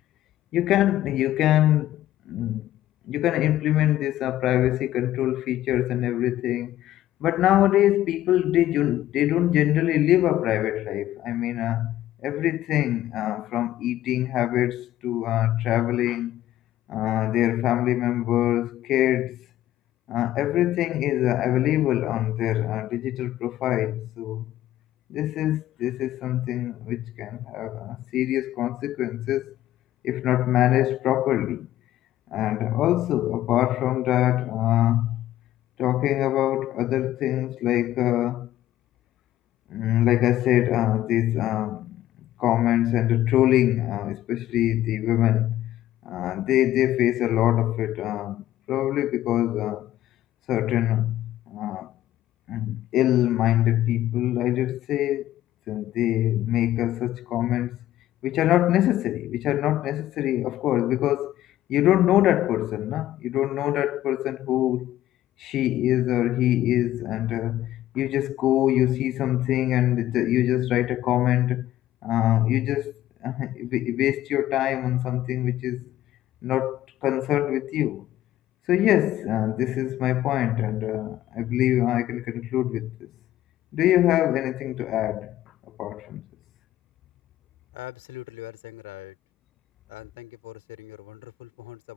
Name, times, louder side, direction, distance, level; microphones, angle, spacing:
voice 1, 0.5-2.7 3.1-16.4 16.9-19.4 20.1-24.4 25.1-29.5 30.0-31.7 32.3-35.3 35.8-38.5 39.7-42.0 42.4-45.8 46.1-49.9 50.5-51.9 52.5-55.3 55.7-57.8 58.2-65.0 65.4-71.7 72.0-72.9 73.2-75.9 76.4-78.1 78.7-83.0 83.7-85.3 85.8-86.2, left 14 dB, 35° left, 0.4 m, -24 dB
voice 2, 87.7-89.2 89.9-91.9, left 19 dB, 50° left, 4.7 m, -42 dB
figure-of-eight pair, 90°, 0 cm